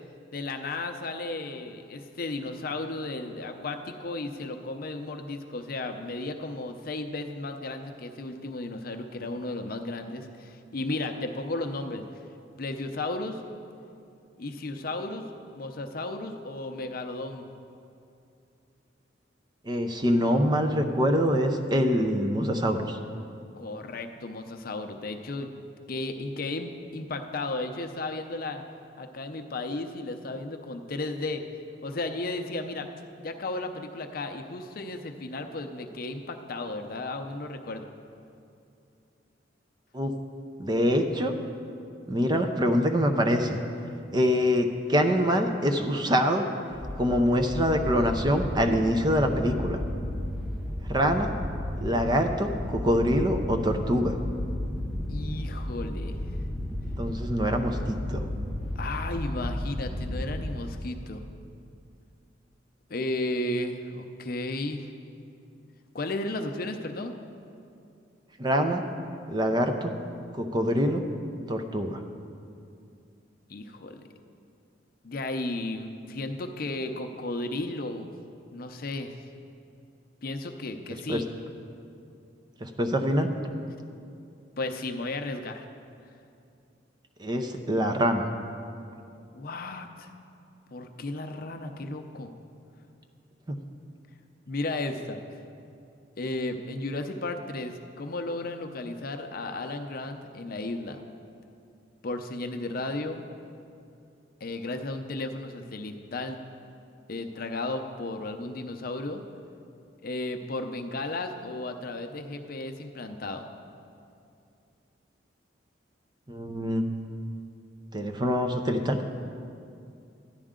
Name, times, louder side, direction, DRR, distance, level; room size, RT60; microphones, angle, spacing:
voice 1, 0.3-12.0 12.6-13.4 14.4-15.3 15.6-17.5 23.6-25.5 25.9-28.6 29.0-31.4 31.8-32.9 33.2-37.9 55.1-56.2 58.8-61.2 62.9-64.9 65.9-67.1 73.5-74.0 75.0-78.1 78.5-79.1 80.2-81.2 84.6-85.7 89.3-90.1 90.7-92.3 94.5-95.2 96.2-101.0 102.0-103.2 104.4-106.4 107.1-109.2 110.0-113.5, left 2 dB, 50° left, 6 dB, 0.6 m, -34 dB
voice 2, 19.6-23.0 39.9-40.1 40.6-41.3 42.1-43.6 44.1-46.5 47.0-49.8 50.8-51.3 51.8-54.2 57.0-58.2 68.4-68.8 69.3-69.9 70.4-71.0 71.5-72.0 81.1-81.2 82.6-83.3 87.2-88.3 93.5-93.6 116.3-116.9 117.9-119.0, equal, 25° right, 5 dB, 0.6 m, -25 dB
sound 1, 46.7-61.0, left 1 dB, 5° right, 1.1 m, -33 dB
13.0 x 10.0 x 3.7 m, 2.5 s
head